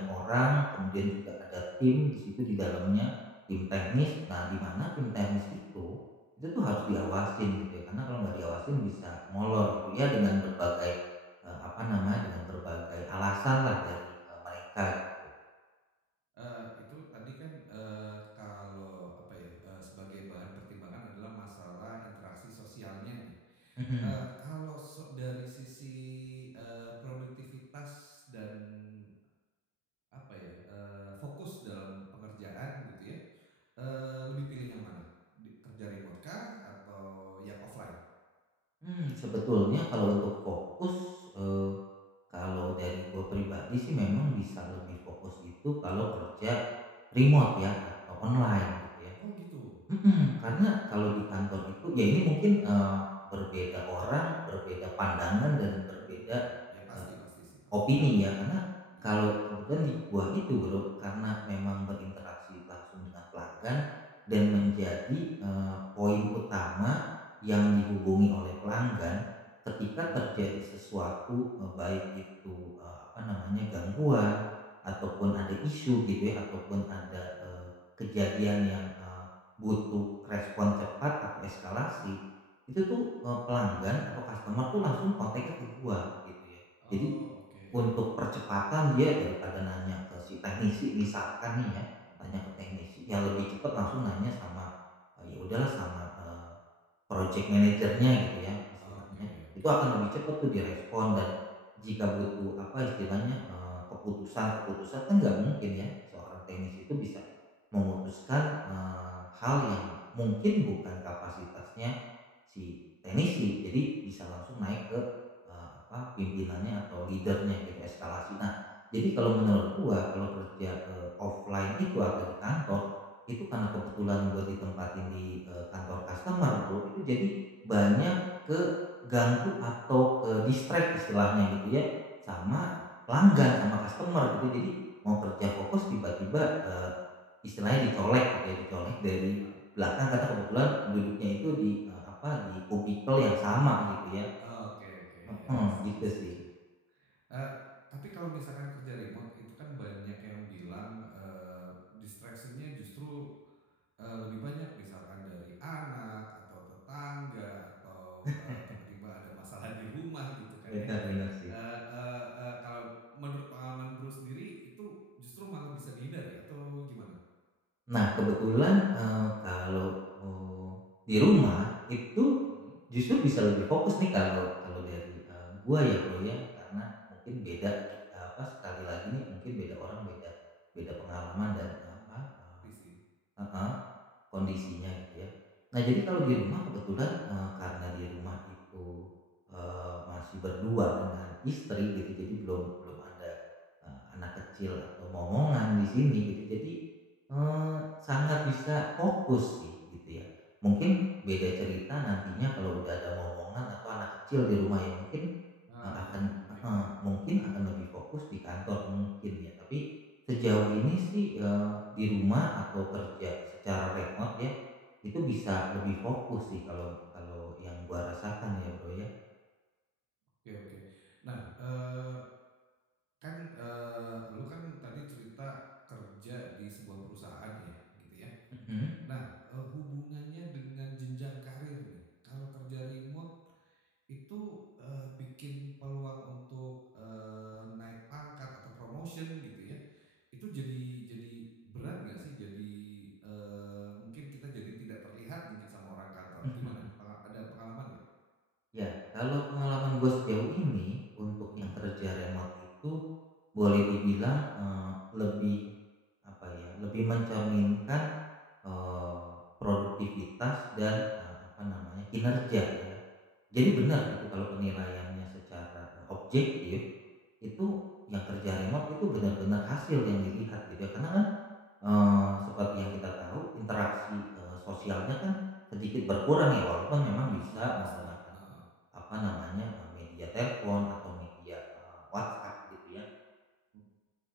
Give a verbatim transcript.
orang, kemudian juga ada tim di situ di dalamnya, tim teknis. Nah, di mana tim teknis itu, itu tuh harus diawasin gitu ya, karena kalau nggak diawasin bisa molor gitu ya dengan berbagai, eee, apa namanya, dengan berbagai alasan lah dari, eee, mereka gitu. Eee, itu tadi kan, eee, kalau apa ya, eee, sebagai bahan pertimbangan adalah masalah interaksi sosialnya nih. Mhm. Eee, kalau so dari sisi, eee, produktivitas dan apa ya, eee, fokus dalam pengerjaan gitu ya, eee, lebih pilih yang mana? Di kerja remote kah atau yang offline? Mmm, sebetulnya kalau untuk fokus, eee, kalau dari gue pribadi sih memang bisa lebih fokus itu kalau kerja remote ya atau online gitu ya. Oh gitu? Mhm, karena kalau di kantor itu ya ini mungkin, eee, berbeda orang, berbeda pandangan dan berbeda, Ya pasti eee, pasti sih, pasti. opini ya. Karena kalau kebetulan di gua itu Bro, karena memang berinteraksi langsung dengan pelanggan dan menjadi, eee, poin utama yang dihubungi oleh pelanggan ketika terjadi sesuatu, eee, baik itu, eee, apa namanya, gangguan ataupun ada isu gitu ya, ataupun ada, eee, kejadian yang, eee, butuh respon cepat atau eskalasi, itu tuh, eee, pelanggan atau customer tuh langsung kontaknya ke gua gitu ya. Jadi Oh oke. untuk percepatan dia daripada nanya ke si teknisi misalkan nih ya, tanya ke teknisi, ya lebih cepat langsung nanya sama, eee, ya udahlah sama, eee, project manajernya gitu ya istilahnya. Oke. Itu akan lebih cepat tuh direspon dan jika butuh apa istilahnya, eee, keputusan-keputusan kan nggak mungkin ya seorang teknisi itu bisa memutuskan, eee, hal yang mungkin bukan kapasitasnya si teknisi. Jadi bisa langsung naik ke, eee, apa, pimpinannya atau leader-nya gitu, eskalasi. Nah, jadi kalau menurut gua kalau kerja, eee, offline itu atau di kantor, itu karena kebetulan gua ditempatin di, eee, kantor customer Bro, itu jadi banyak keganggu atau ke-distract istilahnya gitu ya, sama pelanggan, sama customer gitu. Jadi mau kerja fokus tiba-tiba, eee, istilahnya dicolek gitu ya, dicolek dari belakang karena kebetulan duduknya itu di, eee, apa, di kubikel yang sama gitu ya. Oke oke, ya Heeh, setuju gitu sih. setuju. Eee, tapi kalau misalkan kerja remote itu kan banyak yang bilang, eee, distraction-nya justru, eee, lebih banyak misalkan dari anak atau tetangga atau, eee, tiba-tiba ada masalah di rumah gitu kan ya. Benar benar sih. Eee eee eee, kalau menurut pengalaman Bro sendiri itu justru malah bisa dihindari atau gimana? Nah kebetulan, eee, kalau, eee, di rumah itu Mhm. justru bisa lebih fokus nih kalau kalau dari, eee, gua ya Bro ya, karena mungkin beda, eee, apa, sekali lagi nih mungkin beda orang beda beda pengalaman dan, eee, apa, eee Ngerti sih. heeh, kondisinya gitu ya. Nah jadi kalau di rumah kebetulan, eee, karena di rumah itu, eee, masih berdua dengan istri gitu, jadi belum belum ada, eee, anak kecil atau momongan di sini gitu. Jadi, eee, sangat bisa fokus sih gitu ya. Mungkin beda cerita nantinya kalau udah ada momongan atau anak kecil di rumah ya mungkin, eee, Ah, iya, akan mungkin. heeh, mungkin akan lebih fokus di kantor mungkin ya. Tapi sejauh ini sih, eee, di rumah atau kerja secara remote ya, itu bisa lebih fokus sih kalau kalau yang gua rasakan ya, Bro, ya. Oke oke. Nah, eee, kan, eee, lu kan tadi cerita kerja di sebuah perusahaan ya, gitu ya. Mhm. Nah, eee, hubungannya dengan jenjang karir nih, kalau kerja remote itu, eee, bikin peluang untuk, eee, naik pangkat atau promotion gitu ya, itu jadi jadi berat nggak sih? Jadi, eee, mungkin kita jadi tidak terlihat mungkin sama orang kantor, gimana? Penga ada pengalaman nggak? Ya, kalau pengalaman gue sejauh ini untuk yang kerja remote itu boleh dibilang, eee, lebih apa ya, lebih mencerminkan, eee, produktivitas dan, eee, apa namanya, kinerja ya. Jadi benar gitu kalau penilaiannya secara, eee, objektif itu yang kerja remote itu benar-benar hasil yang dilihat gitu ya. Karena kan, eee, seperti yang kita tahu interaksi, eee, sosialnya kan sedikit berkurang ya walaupun memang bisa Pasti, menggunakan heeh. apa namanya, eee, media telepon atau media, eee, WhatsApp gitu ya.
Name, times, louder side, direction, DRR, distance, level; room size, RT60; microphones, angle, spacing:
voice 1, 0.0-3.1 3.5-5.4 5.7-6.0 6.4-10.9 11.4-14.9 23.8-24.1 38.8-40.2 40.4-41.1 41.3-41.8 42.3-45.0 45.2-46.6 47.1-49.1 50.0-53.0 53.3-56.4 56.9-57.0 57.7-58.6 59.0-63.8 64.3-67.0 67.4-69.2 70.0-74.4 74.8-74.9 75.2-76.4 76.7-77.7 78.0-79.3 79.6-80.7 81.0-82.2 82.7-86.1 86.4-86.6 86.9-87.1 87.7-87.9 88.2-91.8 92.2-92.3 92.6-93.4 93.7-94.7 95.2-96.5 97.1-98.6 98.9-99.0 99.6-101.3 101.8-107.2 107.7-111.9 112.6-112.8 113.0-115.0 115.5-118.5 118.9-122.8 123.5-127.3 127.6-128.1 128.5-128.7 129.0-131.8 132.3-132.7 133.1-134.7 135.0-136.9 137.4-139.4 139.8-144.3 145.2-146.3 158.2-158.3 160.7-161.5 167.9-170.8 171.1-172.4 172.9-176.9 177.3-177.9 178.1-180.3 180.8-182.3 183.4-183.7 184.3-185.3 185.7-189.1 189.5-193.4 193.8-194.3 194.6-196.7 197.3-200.2 200.6-205.3 205.8-206.3 206.6-209.8 210.3-213.4 213.6-214.5 215.1-219.1 228.7-228.9 248.7-251.3 251.6-253.0 253.5-255.6 256.4-258.1 258.6-263.0 263.5-264.0 264.3-265.2 265.5-266.8 267.6-267.8 268.1-271.3 271.8-275.4 275.7-278.1 279.1-282.5 282.9-283.0, equal, 10° right, -5 dB, 0.4 m, -31 dB
voice 2, 16.3-29.1 30.1-35.0 35.4-38.0 44.5-44.8 49.2-49.8 56.0-57.6 58.9-59.3 64.5-64.7 70.0-70.4 86.8-88.0 92.1-92.6 98.8-99.7 132.5-132.8 139.4-139.5 144.4-146.4 147.0-147.5 147.9-153.3 154.0-161.1 161.5-167.1 172.4-172.8 181.9-182.3 182.6-183.0 192.9-193.0 205.7-206.9 220.4-222.2 223.2-225.6 225.9-228.3 228.7-232.0 232.2-233.3 234.1-240.1 240.4-248.0 251.5-251.8 263.6-264.1 277.3-278.6 283.7-283.8, right 3 dB, 60° right, -3 dB, 0.8 m, -45 dB
2.5 x 2.4 x 2.4 m, 1.3 s
cardioid pair, 120°, 47 cm